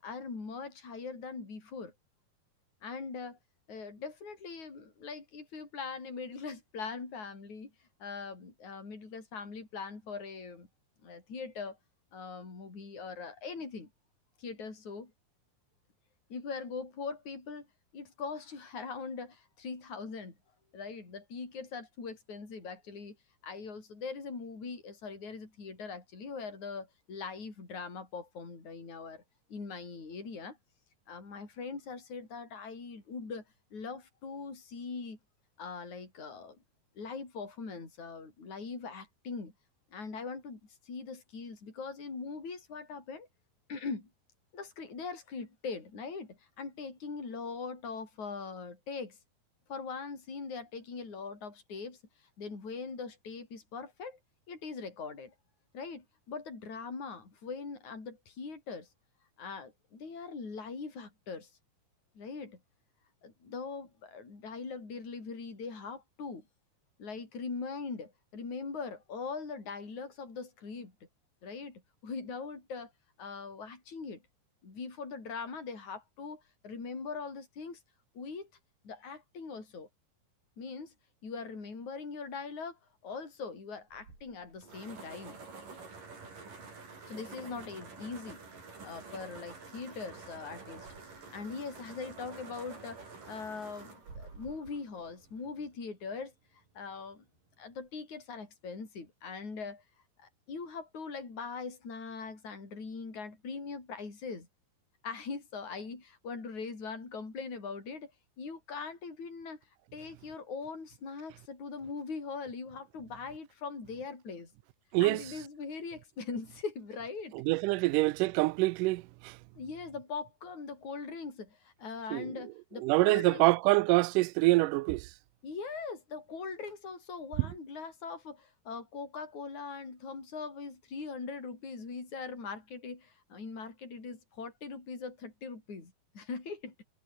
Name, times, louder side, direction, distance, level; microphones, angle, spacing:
voice 1, 0.0-1.9 2.8-3.4 3.7-7.7 8.0-10.7 11.0-11.8 12.1-13.9 14.4-15.1 16.3-17.7 17.9-20.3 20.7-23.2 23.4-29.2 29.5-30.6 31.1-33.4 33.7-35.2 35.6-36.6 37.0-39.5 39.9-43.3 43.7-44.1 44.5-49.2 49.7-52.0 52.4-54.2 54.5-55.3 55.7-58.9 59.4-61.5 62.2-62.6 63.2-66.4 67.0-70.9 71.4-72.9 73.2-74.2 74.6-77.8 78.1-78.5 78.8-79.9 80.6-80.9 81.2-85.4 87.1-88.4 88.8-90.9 91.1-96.3 96.8-97.2 97.6-99.8 100.2-104.5 105.0-108.1 108.4-109.6 109.9-114.5 115.0-117.4 119.6-123.5 125.4-136.8, left 4 dB, 50° left, 7.7 m, -41 dB
sound 1, 83.9-95.7, right 4 dB, 60° right, 8.4 m, -49 dB
voice 2, 117.3-119.4 122.1-122.3 122.8-125.1 127.4-127.5, right 21 dB, 85° right, 1.8 m, -26 dB
omnidirectional pair, 4.5 m